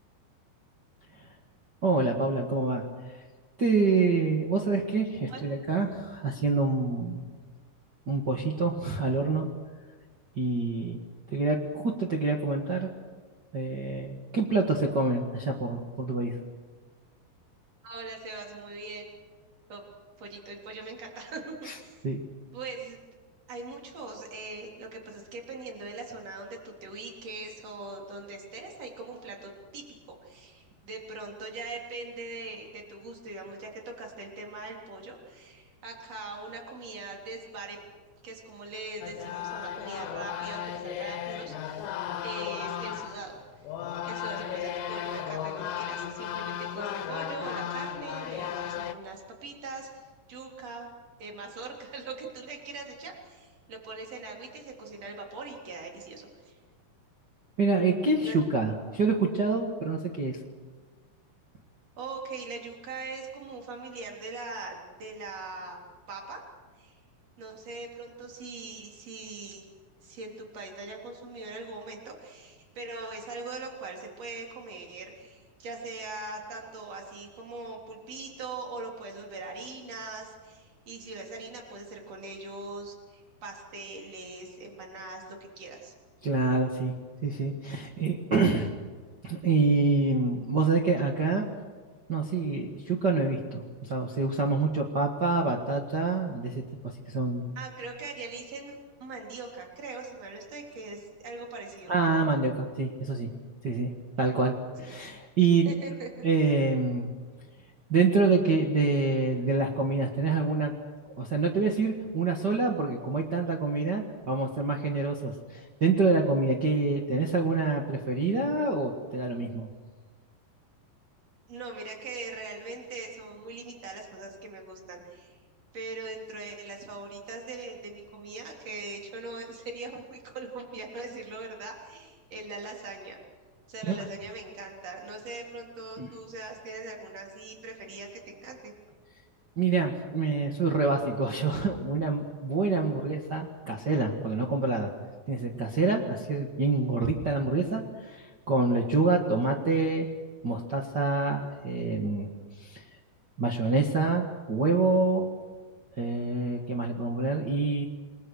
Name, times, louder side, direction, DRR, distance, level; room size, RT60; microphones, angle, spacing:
voice 1, 1.8-2.9 3.6-7.2 8.1-9.5 10.3-11.0 11.3-12.9 13.5-16.4 21.6-21.7 22.0-22.2 57.6-60.4 86.2-86.9 87.2-88.7 89.2-91.4 92.1-97.6 101.9-103.3 103.6-103.9 104.2-105.7 106.2-107.1 107.9-110.7 111.2-119.7 133.8-134.0 136.0-136.1 139.6-144.9 145.3-150.1 150.4-152.3 152.6-152.8 153.4-155.3 156.0-157.8, right 3 dB, 55° right, -1 dB, 1.1 m, -27 dB
voice 2, 17.8-19.1 19.7-19.8 20.2-22.1 22.5-23.0 23.5-37.8 38.2-43.4 44.1-50.0 50.3-50.9 51.2-56.6 58.2-58.4 62.0-65.8 66.1-66.4 66.8-67.0 67.4-69.7 70.0-85.9 97.6-101.9 105.6-106.3 121.5-125.4 125.7-133.2 133.7-138.7, right 3 dB, 40° right, 1 dB, 4.4 m, -41 dB
sound 1, 39.0-43.3 43.6-48.9, left 10 dB, 85° left, 3.4 m, -35 dB
28.5 x 21.5 x 6.5 m, 1.4 s
omnidirectional pair, 4.9 m